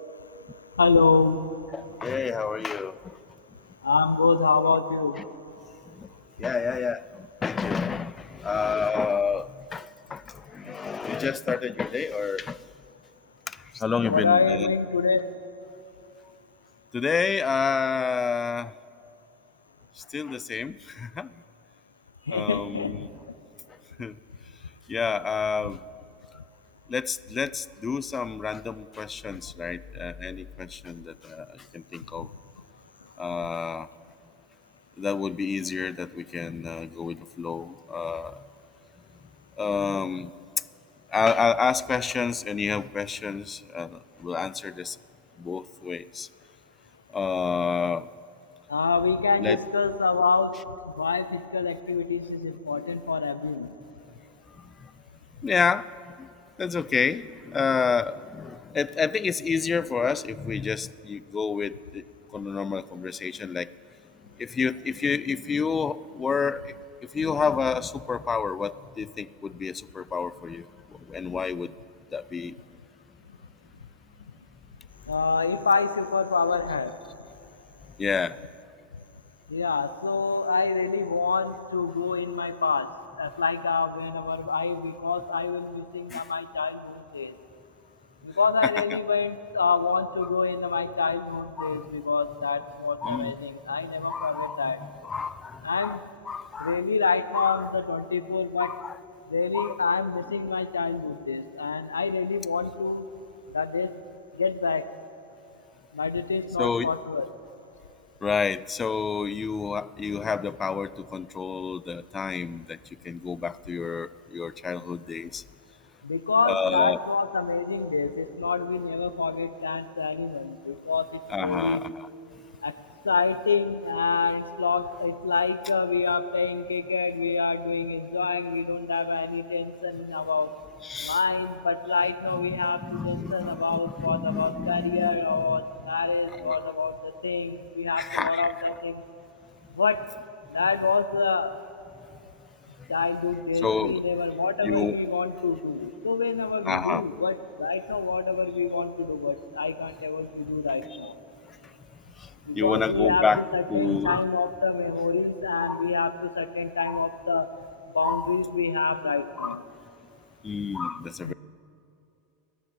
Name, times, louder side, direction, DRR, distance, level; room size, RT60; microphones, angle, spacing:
voice 1, 0.8-1.4 3.8-5.2 10.6-10.8 14.1-15.3 22.3-23.1 48.7-50.6 50.8-53.7 75.1-76.9 79.5-82.9 83.2-87.3 88.2-94.8 95.6-96.0 96.6-98.7 99.3-103.0 103.5-103.9 104.4-104.8 105.9-107.3 116.0-121.8 122.6-122.7 123.0-130.5 131.0-139.0 139.7-140.0 140.5-141.5 142.9-151.1 152.5-157.5 157.9-159.6 161.2-161.3, left 5 dB, 90° left, 15 dB, 0.4 m, -26 dB
voice 2, 1.7-3.0 5.2-5.3 6.0-6.1 6.4-12.6 13.7-14.7 16.9-18.7 20.1-21.3 22.3-23.1 24.0-24.1 24.9-25.8 26.9-31.5 31.7-32.3 33.2-33.9 35.0-38.4 39.6-40.3 41.1-45.0 45.4-46.3 47.1-48.0 49.4-49.6 51.0-51.1 55.4-55.9 56.2-56.3 56.6-62.0 62.3-63.7 64.4-66.7 67.1-70.6 71.1-71.7 72.1-72.6 78.0-78.4 86.1-86.2 88.6-89.0 91.6-91.9 93.0-93.4 94.1-96.8 97.3-97.7 98.6-99.0 99.5-99.8 106.6-107.0 108.2-112.8 113.0-115.4 116.4-117.0 121.3-122.1 130.8-131.2 132.3-135.6 136.4-136.6 138.0-138.5 143.6-143.9 144.6-145.0 146.6-147.0 152.2-153.4 153.7-154.2 155.6-155.9 156.9-157.0 158.0-158.4 159.4-159.6 160.4-161.3, left 5 dB, 25° left, 18 dB, 0.4 m, -29 dB
17.0 x 6.9 x 8.8 m, 2.8 s
hypercardioid pair, 85°, 0 cm